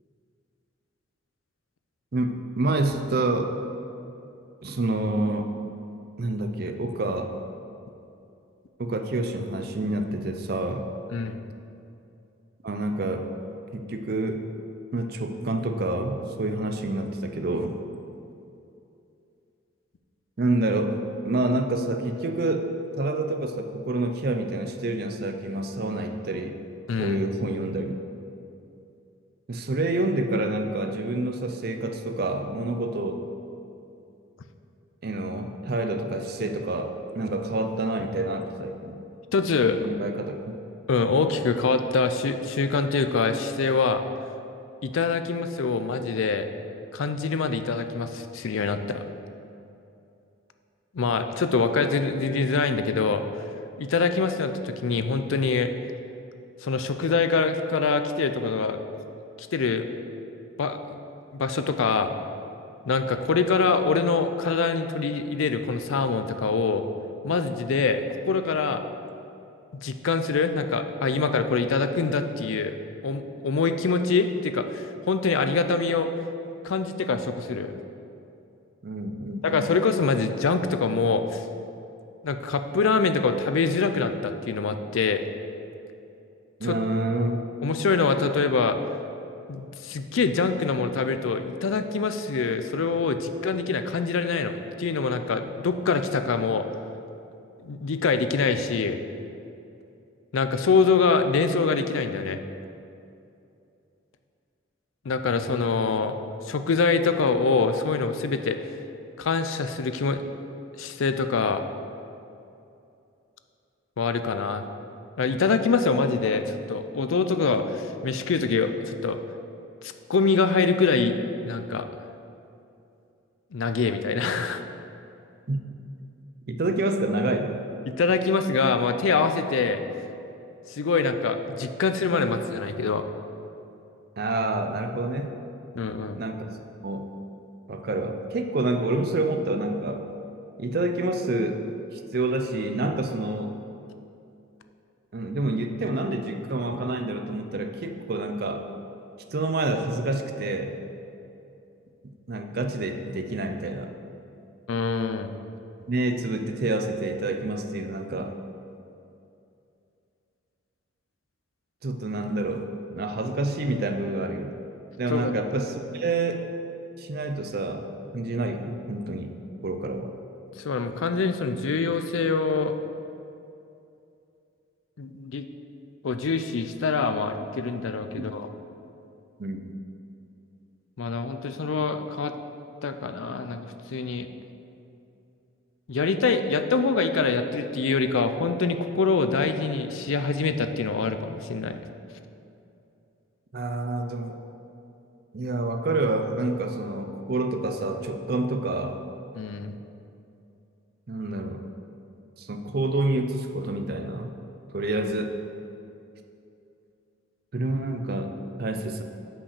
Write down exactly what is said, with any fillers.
ん前さ、その、なんだっけ、岡、岡清の話になっててさ、うん。あ、なんか、結局、まあ直感とか、そういう話になってたけど、なんだろう、まあなんかさ、結局、体とかさ、心のケアみたいなのしてるじゃん、最近、まあ、サウナ行ったり、うん。こういう本読んだり。それ読んでからなんか自分のさ、生活とか、物事への態度とか姿勢とか、なんか変わったな、みたいな、最近。一つ、考え方が。うん、大きく変わった習、習慣というか姿勢は、いただきますをマジで感じるまでいただきますするようになった。まあ、ちょっと分かりづらいんだけど、いただきますってなった時に、本当に、その食材から、から来てるところが、来てる場、場所とか、なんかこれから俺の体に取り入れるこのサーモンとかを、マジで心から実感する、なんか、あ、今からこれいただくんだっていうお重い気持ちっていうか、本当にありがたみを感じてから食する。うんうんだからそれこそマジジャンクとかも、なんかカップラーメンとかを食べづらくなったっていうのもあって、ちょっとうん。うーん。面白いのは例えば、すっげえジャンクなもの食べると、いただきます、それを実感できない、感じられないのっていうのもなんか、どっから来たかも理解できないし、なんか想像が、連想ができないんだよね。だからその食材とかをそういうのをすべて感謝する気持ち姿勢とかはあるかな。あいただきますよ、マジで。ちょっと弟が飯食うときちょっとツッコミが入るくらいなんか長えみたいな。いただきますか長い。いただきますが、まあ、手合わせてすごいなんか実感するまで待つじゃないけど。ああ、なるほどね。うんうん。なんかその、わかるわ。結構なんか俺もそれ思ったわ。なんか、いただきます必要だし、なんかその、うん、でも言ってもなんで実感湧かないんだろうと思ったら結構なんか、人の前で恥ずかしくて、なんかガチでできないみたいな。うーん。目つぶって手合わせていただきますっていう、なんか、ちょっとなんだろう。な恥ずかしいみたいな部分があるよね。でもなんかやっぱりそれしないとさ、感じないよね。本当に、心からは。そう、もう完全にその重要性を、りを重視したら、まあいけるんだろうけど、うん。まだ本当にそれは変わったかな。なんか普通に、やりたい、やった方がいいからやってるっていうよりかは、本当に心を大事にし始めたっていうのはあるかもしれない。ああ、でも、いや、わかるわ。なんかその、心とかさ、直感とか、うん。なんだろう、その行動に移すことみたいな。とりあえず、それはなんか大切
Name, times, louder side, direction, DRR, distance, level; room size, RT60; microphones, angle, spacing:
voice 1, 2.1-3.5 4.6-5.5 6.2-7.3 8.8-10.9 12.6-13.3 13.7-14.4 14.9-17.8 20.4-21.0 21.2-22.7 23.0-26.6 27.0-28.0 29.5-33.2 35.0-39.0 39.8-40.5 78.8-79.7 86.6-87.4 125.5-125.6 126.5-127.6 134.2-135.3 136.1-137.2 137.7-140.0 140.6-141.6 141.9-143.5 145.1-148.7 149.3-150.8 152.0-153.9 155.9-158.3 161.8-162.7 162.9-164.5 165.0-166.5 167.0-167.8 168.1-169.4 169.6-170.1 179.4-179.7 193.5-194.4 195.3-199.0 201.1-201.6 202.4-204.3 204.7-205.3 207.5-209.0, right 2 dB, 50° right, 6 dB, 0.5 m, -28 dB
voice 2, 11.1-11.4 26.9-27.2 39.3-39.8 40.9-44.0 44.8-46.5 46.9-49.0 50.9-53.2 53.8-55.7 56.6-58.8 59.4-59.8 60.6-61.0 61.3-62.1 62.9-66.8 67.2-68.8 69.8-72.7 73.0-76.1 76.6-77.7 79.4-81.5 82.2-85.2 86.6-86.8 87.6-88.8 89.5-96.6 97.6-99.0 100.3-102.4 105.1-106.2 106.5-108.6 109.2-110.2 110.8-111.6 114.0-114.7 115.2-119.2 119.8-121.1 121.4-121.9 123.5-124.6 128.0-129.8 130.7-133.0 135.7-136.2 154.7-155.3 165.1-165.3 170.6-172.7 175.0-175.5 176.0-178.5 181.0-182.3 182.8-184.3 185.9-191.8 199.3-199.8, left 4 dB, 80° left, 9 dB, 0.4 m, -24 dB
5.7 x 5.4 x 6.5 m, 2.6 s
head